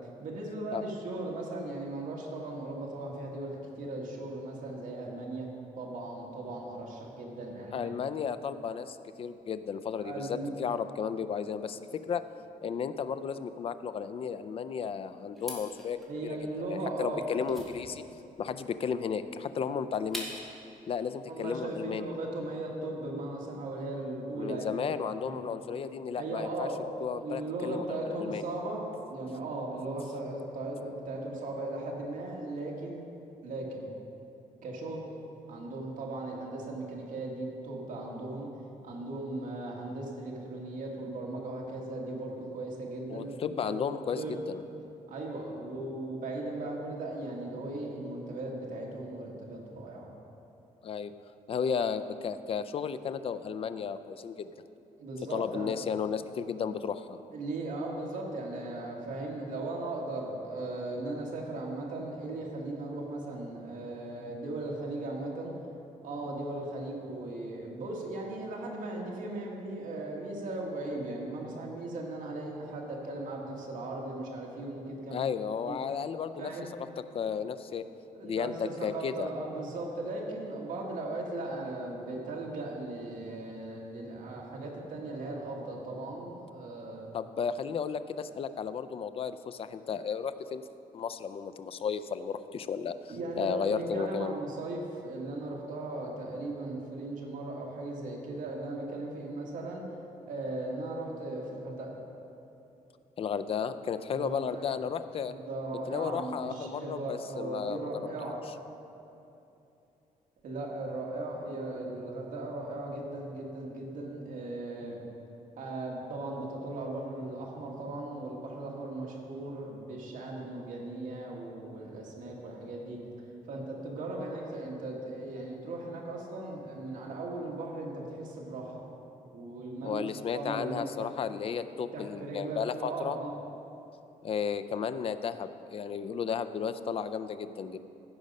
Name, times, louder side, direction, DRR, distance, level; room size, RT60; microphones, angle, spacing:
voice 1, 0.2-7.9 10.0-10.6 16.1-17.3 21.3-24.8 25.2-25.4 26.2-26.8 27.2-28.8 29.1-33.1 33.4-33.9 34.6-35.1 35.5-38.5 38.8-43.8 44.1-44.4 45.1-50.1 55.0-55.8 57.3-65.7 66.0-75.3 75.7-75.8 76.4-76.7 78.1-87.1 93.1-99.9 100.2-101.9 104.1-104.8 105.2-108.4 110.4-115.0 115.6-123.0 123.5-128.9 129.3-130.0 130.3-131.1 131.9-133.3, right 2 dB, 65° right, -2 dB, 1.7 m, -37 dB
voice 2, 7.7-11.8 12.1-12.2 12.6-16.4 16.7-18.0 18.4-20.3 20.9-22.1 24.4-26.7 27.0-27.9 28.2-28.5 43.1-44.2 44.5-44.6 50.8-51.1 51.5-54.5 55.3-57.2 75.1-76.5 77.1-77.8 78.2-79.3 87.1-90.6 90.9-94.3 103.2-105.3 105.9-107.9 108.2-108.3 129.8-133.2 134.2-137.8, left 7 dB, 40° left, 12 dB, 0.4 m, -34 dB
sound 1, 15.3-20.6, equal, ahead, 1.6 m, -45 dB
15.0 x 5.3 x 5.4 m, 2.8 s
cardioid pair, 140°, 14 cm